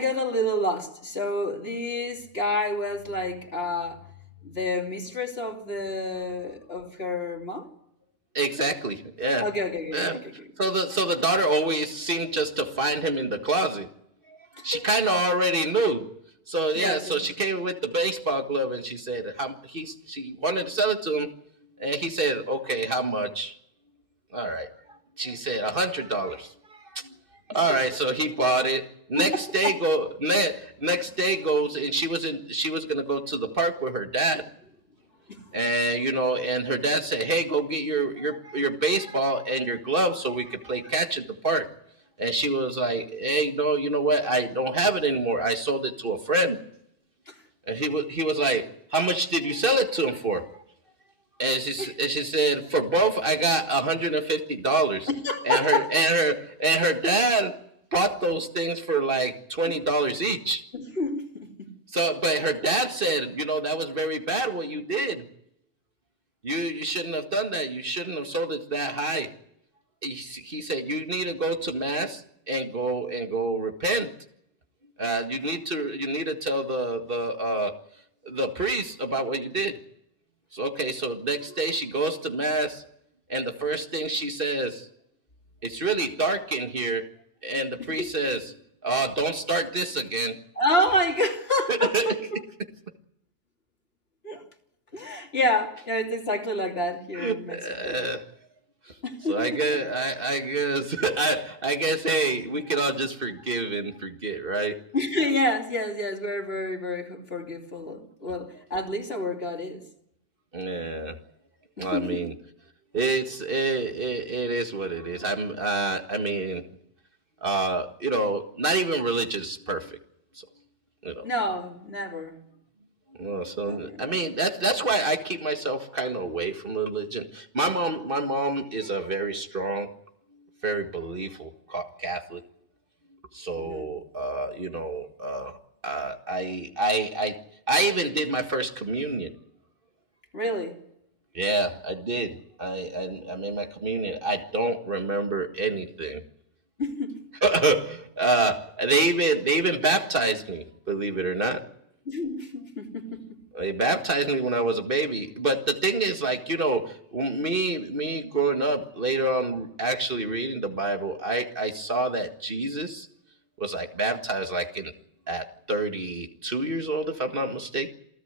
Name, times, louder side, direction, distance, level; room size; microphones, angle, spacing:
voice 1, 0.0-4.0 4.4-7.7 9.4-10.5 14.7-14.9 16.7-17.2 27.5-28.0 29.1-29.8 35.3-35.8 47.3-47.4 51.8-52.1 55.1-55.9 59.6-59.8 60.7-61.7 62.6-62.7 87.8-88.1 90.5-92.4 94.2-94.4 94.9-98.0 99.0-99.7 104.9-109.9 111.8-112.3 121.2-122.4 123.6-124.2 133.6-133.9 140.3-140.8 146.8-147.2 152.0-153.4, left 1 dB, 55° left, 3.2 m, -29 dB
voice 2, 8.3-9.5 9.9-10.2 10.6-13.9 14.5-16.1 16.5-21.3 21.8-23.5 24.3-24.7 25.2-26.5 26.9-27.1 27.5-34.4 35.5-41.7 42.2-46.6 47.7-50.5 51.4-55.1 55.4-57.6 57.9-60.6 61.9-65.3 66.4-69.3 70.0-72.2 72.5-74.1 75.0-77.8 78.2-79.8 80.5-82.8 83.3-84.9 85.6-87.0 87.4-88.5 88.8-90.4 91.7-92.1 97.2-98.3 99.3-104.8 110.5-111.2 111.8-112.3 112.9-116.6 117.4-120.0 121.0-121.2 123.2-129.9 130.6-132.4 133.3-135.6 135.8-137.4 137.7-139.3 141.3-146.2 147.4-151.7 153.5-163.1 163.6-164.9 165.3-167.9, right 2 dB, 50° right, 2.0 m, -26 dB
27.5 x 16.5 x 8.2 m
omnidirectional pair, 1.2 m